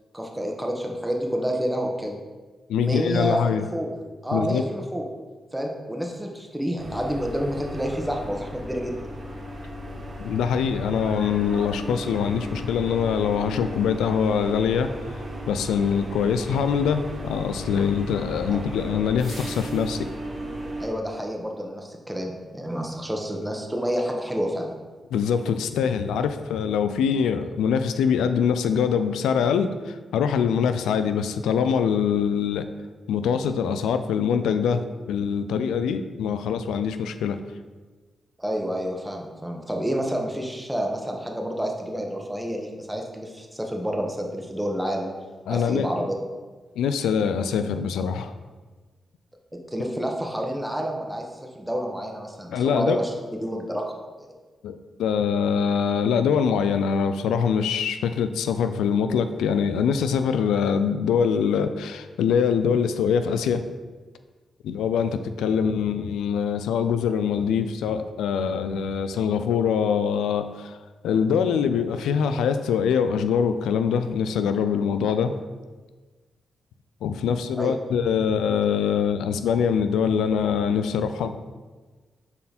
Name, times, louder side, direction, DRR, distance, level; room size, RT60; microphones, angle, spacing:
voice 1, 0.1-2.2 2.8-3.9 4.2-5.1 5.5-9.0 17.7-17.8 18.5-18.6 20.8-24.7 38.4-45.1 45.5-46.1 49.7-51.3 51.5-53.1 53.4-54.3 77.5-77.7, equal, 10° right, 1 dB, 1.3 m, -29 dB
voice 2, 2.7-3.6 4.3-4.6 10.2-14.9 15.5-20.1 25.1-32.7 33.1-34.8 35.1-37.4 45.5-45.9 46.8-48.3 52.5-53.0 54.6-63.6 64.6-70.8 71.0-75.3 77.0-81.4, left 7 dB, 90° left, 10 dB, 0.4 m, -24 dB
sound 1, 6.8-20.9, equal, 60° right, 1.6 m, -35 dB
6.9 x 4.5 x 4.2 m, 1.4 s
supercardioid pair, 50°, 0 cm